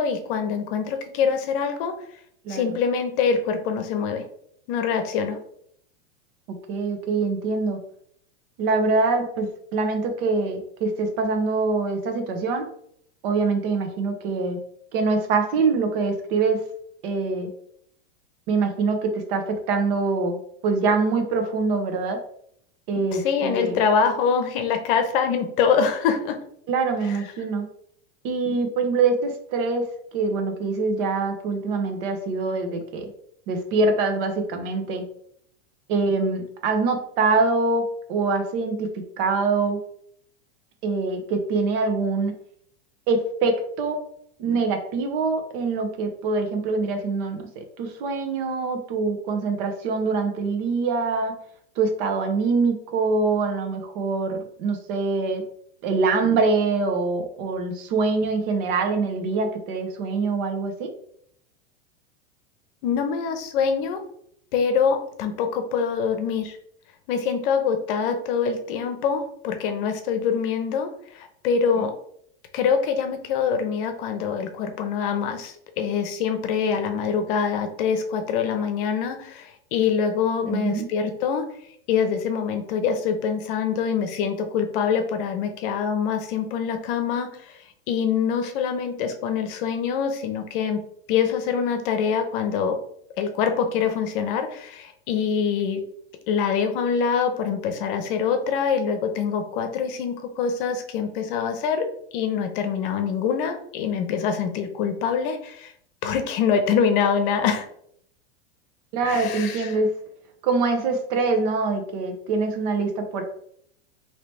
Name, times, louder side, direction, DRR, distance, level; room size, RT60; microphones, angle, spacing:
voice 1, 0.0-1.9 2.5-4.2 4.7-5.4 23.2-26.4 62.8-64.0 64.5-66.6 67.1-71.9 72.5-81.5 81.9-87.3 87.9-90.8 91.1-92.8 93.2-95.8 96.3-105.7 106.0-107.7 109.0-109.7, left 6 dB, 55° left, 7 dB, 0.7 m, -24 dB
voice 2, 6.7-7.8 8.6-12.6 13.2-14.6 14.9-16.6 17.0-17.5 18.5-22.2 22.9-23.8 26.7-27.6 28.2-29.8 30.1-33.1 33.5-35.0 35.9-38.9 39.2-39.8 40.8-42.3 43.1-44.0 44.4-51.3 51.8-55.4 55.8-60.9 71.8-71.9 80.4-80.9 108.9-109.9 110.4-113.2, right 4 dB, 55° right, 5 dB, 0.9 m, -24 dB
2.9 x 2.9 x 3.3 m, 0.66 s
supercardioid pair, 125°, 32 cm